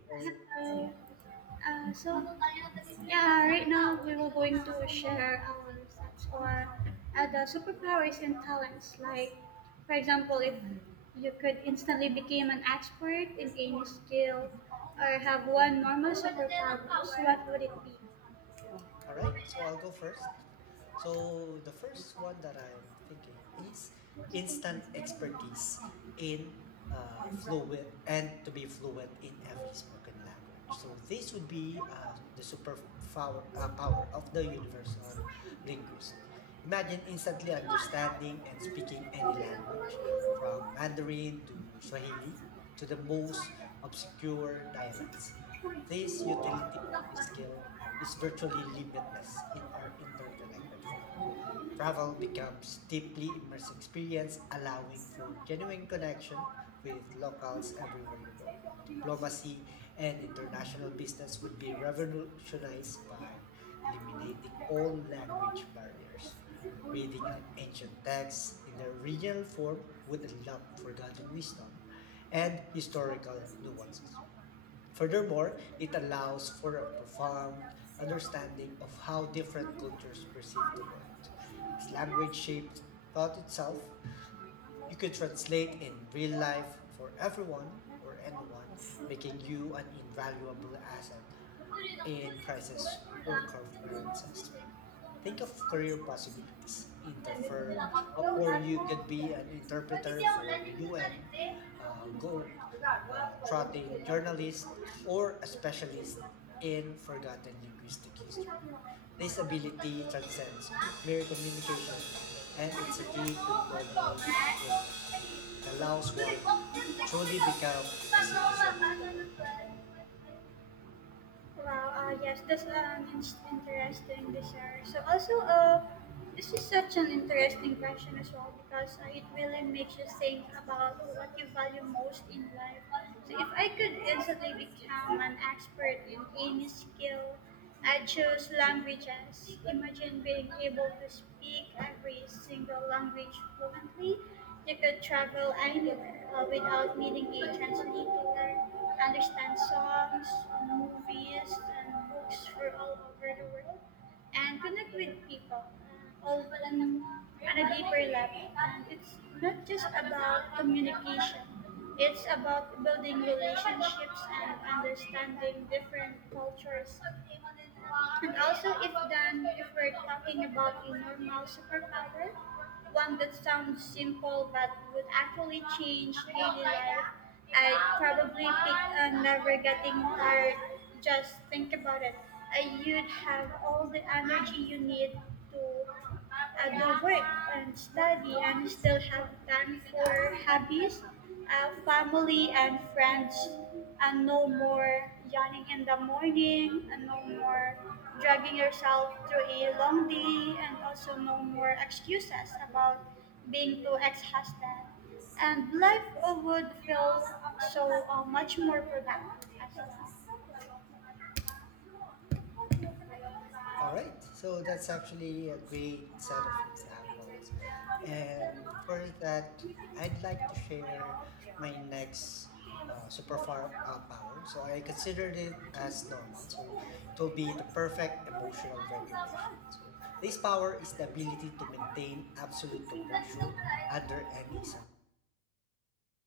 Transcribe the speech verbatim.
Hello. Uh, so, yeah, right now we were going to share our thoughts or uh, the superpowers and talents. Like, for example, if you could instantly become an expert in any skill or have one normal superpowers, what would it be? All right, so I'll go first. So the first one that I'm thinking is instant expertise in uh, fluent and to be fluent in every spoken language. So this would be uh, the super power, uh, power of the universal linguist. Imagine instantly understanding and speaking any language, from Mandarin to Swahili to the most obscure dialects. This utility skill is virtually limitless in our interconnected world. Travel becomes deeply immersive experience, allowing for genuine connection with locals everywhere you go. Diplomacy and international business would be revolutionized by eliminating all language barriers. Reading an ancient text in their original form would unlock forgotten wisdom and historical nuances. Furthermore, it allows for a profound understanding of how different cultures perceive the world. As language shapes thought itself, you could translate in real life for everyone or anyone, making you an invaluable asset in crisis or conferences. Think of career possibilities, interfere, uh, or you could be an interpreter for U N, uh, go uh, trotting journalist, or a specialist in forgotten linguistic history. This ability transcends mere communication, and it's a key to global employment. It allows one to truly become a citizen of the world. Wow, uh, yes, that's an in- interesting desire. So also, uh, this is such an interesting question as well because uh, it really makes you think about what you value most in life. So if I could instantly become an expert in any skill, I'd choose languages. Imagine being able to speak every single language fluently. You could travel anywhere uh, without needing a translator, understand songs, movies, and books from all over the world, and connect with people uh, all on, on a deeper level. And it's not just about communication. It's about building relationships and understanding different cultures. And also, if then, if we're talking about a normal superpower, one that sounds simple but would actually change daily life, I'd probably pick uh, never getting tired. Just think about it. Uh, you'd have all the energy you need to uh, do work and study and still have time for hobbies, uh, family, and friends. And no more yawning in the morning, and no more dragging yourself through a long day, and also no more excuses about being too exhausted. And life uh, would feel so uh, much more productive as well. All right, so that's actually a great set of examples. And for that, I'd like to share my next uh, superpower uh, power. So I considered it as normal. So it will be the perfect emotional regulation. So this power is the ability to maintain absolute composure under any circumstance.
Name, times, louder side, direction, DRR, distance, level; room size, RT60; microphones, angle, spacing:
voice 1, 0.5-0.9 1.6-2.7 3.1-5.6 6.3-6.7 7.1-7.5 7.8-8.7 9.0-9.3 9.9-10.8 11.2-13.8 14.1-14.5 15.0-17.6 19.2-19.7 20.2-20.3 24.5-24.6 25.0-25.3 27.2-27.3 29.6-29.7 33.9-34.0 37.7-38.1 38.6-38.8 39.2-40.6 43.3-43.4 44.8-44.9 45.6-45.7 46.0-47.3 47.8-48.1 48.5-48.6 50.9-51.6 56.3-56.5 63.8-64.3 65.3-65.6 66.9-67.3 76.9-77.0 78.0-78.2 79.6-79.7 80.6-80.7 81.6-81.8 82.1-82.3 83.7-83.8 86.3-86.4 91.7-91.9 92.8-93.0 93.3-93.4 93.9-94.2 95.6-95.7 97.3-97.5 97.8-99.0 99.9-100.6 101.0-101.1 101.3-101.5 101.8-101.9 102.8-103.7 108.5-108.6 110.0-110.1 110.7-110.9 111.7-111.8 112.6-114.8 115.8-115.9 116.2-117.5 118.1-119.7 121.6-123.2 123.5-123.9 124.2-125.8 126.5-128.5 128.7-129.8 130.2-130.4 130.7-131.3 131.6-132.1 132.4-133.0 133.3-134.6 134.9-135.5 135.8-135.9 136.4-136.7 137.0-137.3 137.8-139.2 139.7-140.9 141.4-142.2 142.5-143.2 143.6-143.7 144.0-144.2 144.8-152.9 153.2-153.5 154.3-155.1 155.5-155.6 156.3-158.8 159.4-161.3 162.0-166.1 166.4-166.8 167.8-171.4 171.7-172.6 172.9-174.7 175.1-177.1 177.5-180.7 181.1-181.2 181.5-182.1 182.5-185.1 185.5-185.8 186.3-189.6 189.9-190.9 191.5-195.0 195.3-197.7 198.2-202.4 202.7-203.0 203.5-204.8 205.4-209.2 209.8-209.9 212.8-212.9 213.5-213.9 214.7-214.8 216.3-216.7 217.6-218.0 218.4-218.5 220.4-220.5 221.0-221.2 222.7-222.8 223.3-223.5 223.7-223.9 228.0-229.5 231.8-232.0 232.9-234.0, right 9 dB, 25° right, 14 dB, 0.5 m, -32 dB
voice 2, 19.1-20.3 21.0-26.5 26.9-39.8 40.0-40.1 40.4-42.3 42.8-45.3 45.9-46.6 47.1-47.6 48.0-51.0 51.8-58.5 59.0-70.6 70.8-74.2 74.9-81.0 81.4-82.6 83.1-84.3 85.0-87.7 88.0-91.7 92.0-93.0 93.2-94.5 95.2-102.8 103.1-106.1 106.6-108.5 108.9-110.7 111.0-112.1 112.5-114.2 114.6-114.7 115.6-116.5 117.0-117.9 118.2-118.7 119.1-119.5 213.8-218.6 218.9-219.7 219.9-222.5 222.9-229.5 229.8-233.5 233.9-234.8, left 10 dB, 35° left, 10 dB, 1.1 m, -40 dB
sound 1, 109.8-122.3, right 2 dB, 75° right, 2.8 m, -45 dB
14.5 x 4.9 x 3.0 m, 0.79 s
hypercardioid pair, 100°, 38 cm